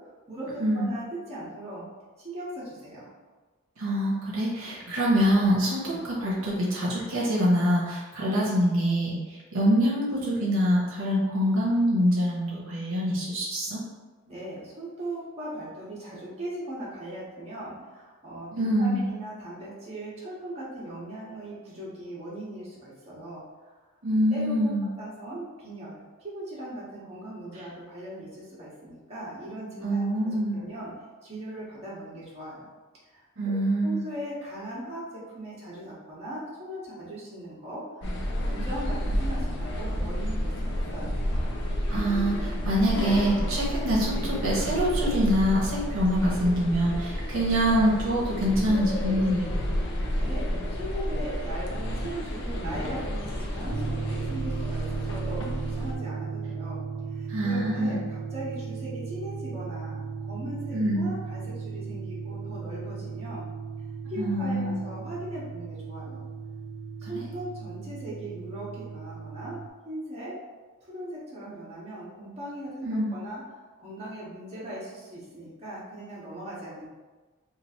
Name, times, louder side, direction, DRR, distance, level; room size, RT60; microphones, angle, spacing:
voice 1, 0.3-1.9 2.2-3.1 14.3-23.4 24.3-24.7 25.0-30.9 31.2-32.7 33.1-33.5 33.8-41.2 49.8-56.8 57.1-63.5 64.1-66.3 67.0-69.6 69.8-70.4 70.9-73.4 73.8-76.9, right 1 dB, 30° right, -7 dB, 1.0 m, -39 dB
voice 2, 3.8-13.8 18.5-19.1 24.0-24.9 29.8-30.6 33.4-34.0 41.9-49.4 57.3-58.0 60.7-61.1 64.2-64.8 67.1-67.3 72.8-73.1, equal, 60° right, -5 dB, 0.9 m, -25 dB
sound 1, 38.0-55.9, equal, 55° left, 0.5 m, -30 dB
sound 2, 53.7-69.7, right 5 dB, 85° right, 0.3 m, -36 dB
3.0 x 2.4 x 4.2 m, 1.3 s
head